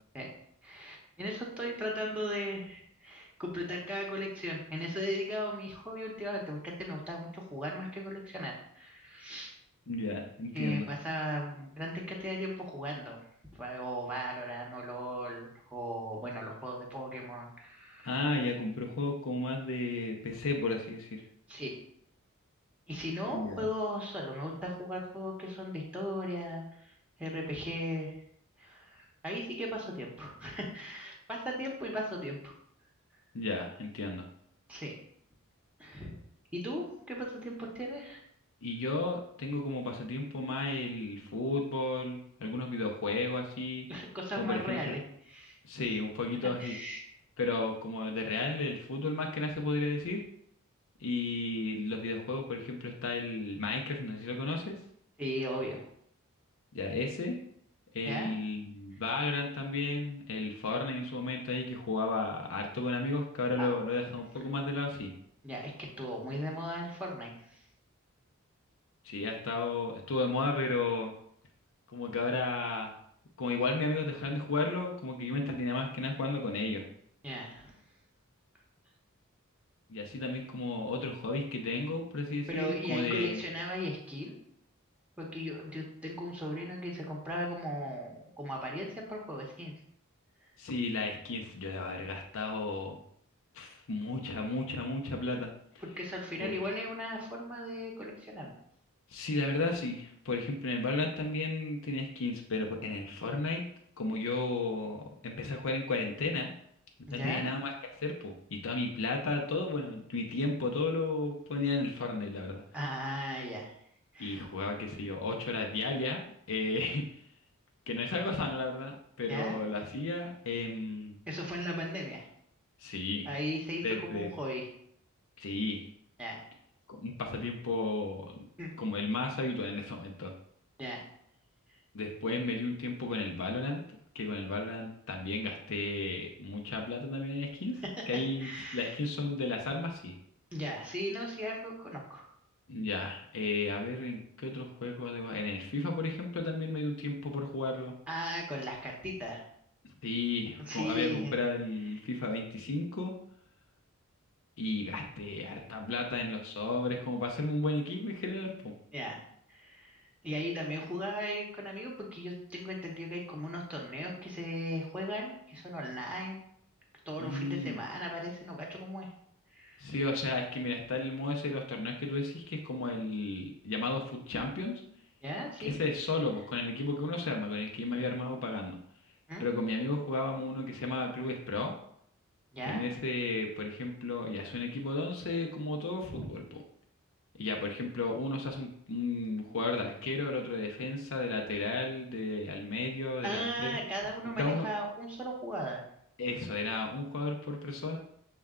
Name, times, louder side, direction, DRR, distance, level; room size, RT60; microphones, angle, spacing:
voice 1, 0.6-9.5 10.5-13.2 13.5-18.2 21.5-21.7 22.9-26.9 27.2-28.2 28.6-32.5 34.7-35.0 35.8-36.2 36.5-38.2 43.9-45.0 45.3-45.6 46.6-47.0 55.2-55.8 58.0-58.3 63.6-63.7 65.4-67.6 77.2-77.7 82.5-84.4 85.2-89.7 95.8-98.5 107.1-107.5 112.7-113.7 114.1-114.5 119.3-119.6 121.3-122.2 123.2-124.6 126.2-126.5 128.6-128.7 130.8-131.1 138.4-139.0 140.5-142.3 148.1-149.4 150.6-151.4 158.9-159.2 159.5-166.4 167.1-169.1 169.5-169.9 175.2-175.8 179.3-179.5 182.5-182.9 186.0-186.3 193.2-195.8, equal, 5° right, -1 dB, 0.8 m, -37 dB
voice 2, 9.9-10.9 18.0-21.2 23.3-23.6 33.3-34.3 38.6-43.9 44.4-44.9 45.6-46.8 47.4-50.2 51.0-54.8 56.7-57.4 57.9-65.1 69.0-71.1 71.9-72.9 73.4-76.8 79.9-83.4 90.6-93.0 93.5-95.8 96.4-96.5 99.1-103.6 104.0-106.5 107.1-112.6 114.2-116.2 116.5-117.2 117.9-121.2 122.8-123.3 123.8-124.3 125.4-125.8 127.0-128.5 128.8-130.3 131.9-133.8 134.1-140.1 142.7-147.9 150.0-153.1 154.6-158.7 167.2-167.8 169.8-174.8 175.6-178.8 179.4-181.7 182.6-186.6 187.4-193.8 194.4-194.7 196.2-198.0, left 3 dB, 65° left, 2 dB, 0.6 m, -34 dB
6.5 x 2.2 x 3.6 m, 0.69 s
head